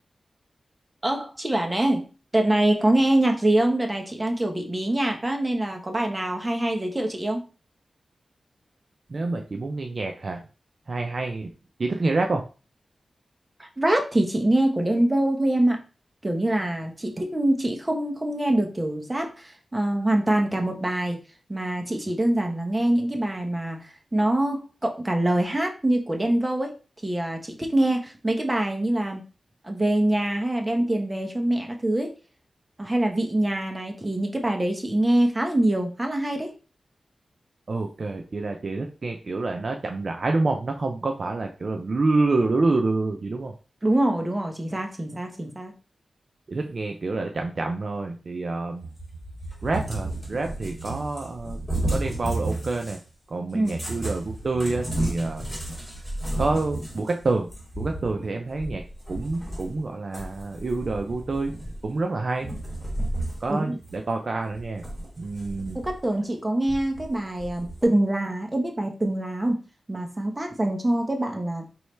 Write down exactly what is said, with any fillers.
Ơ, chị bảo này, đợt này có nghe nhạc gì không? Đợt này chị đang kiểu bị bí nhạc á, nên là có bài nào hay hay giới thiệu chị không? Nếu mà chị muốn nghe nhạc hả, hay hay chị thích nghe rap không? Rap thì chị nghe của Đen Vâu thôi em ạ. Kiểu như là chị thích, chị không không nghe được kiểu rap ờ, hoàn toàn cả một bài, mà chị chỉ đơn giản là nghe những cái bài mà nó cộng cả lời hát như của Đen Vâu ấy thì ờ, chị thích nghe mấy cái bài như là về nhà hay là đem tiền về cho mẹ các thứ ấy. Ờ, hay là vị nhà này thì những cái bài đấy chị nghe khá là nhiều, khá là hay đấy. Ok, chị là chị thích nghe kiểu là nó chậm rãi đúng không, nó không có phải là kiểu là gì đúng không? Đúng rồi, đúng rồi, chính xác, chính xác, chính xác. Chị thích nghe kiểu là nó chậm chậm thôi thì ờ, rap hả? Rap thì có ờ, có Đen Vâu là ok nè. Còn Ừ. mấy nhạc yêu đời vui tươi á, thì ờ, có Vũ Cát Tường. Vũ Cát Tường thì em thấy nhạc cũng cũng gọi là yêu đời vui tươi, cũng rất là hay. Có Đúng. để coi có ai nữa nha. Ừm, Vũ Cát Tường chị có nghe cái bài à, Từng là, em biết bài Từng là không? Mà sáng tác dành cho cái bạn là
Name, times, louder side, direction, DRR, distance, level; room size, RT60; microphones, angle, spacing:
voice 1, 1.0-7.4 13.6-15.8 16.2-21.2 21.5-26.8 27.0-29.2 29.6-32.1 32.8-36.5 43.8-45.7 53.5-53.8 63.5-63.8 65.7-69.6 69.9-71.7, right 1 dB, 20° right, 3 dB, 0.9 m, -24 dB
voice 2, 9.1-10.4 10.9-11.5 11.8-12.4 37.7-43.5 46.5-48.8 49.6-51.6 51.9-53.0 53.3-55.4 56.4-57.5 57.8-58.8 59.1-61.5 61.8-62.5 63.4-64.8 65.2-65.8, right 3 dB, 55° right, 4 dB, 0.5 m, -27 dB
Cat, 48.8-53.1 53.6-59.8 60.1-62.0 62.4-63.5 63.8-63.9 64.5-66.1 66.7-67.8, right 1 dB, 5° right, 2.3 m, -33 dB
4.6 x 3.2 x 3.1 m, 0.34 s
wide cardioid pair, 75°, 0 cm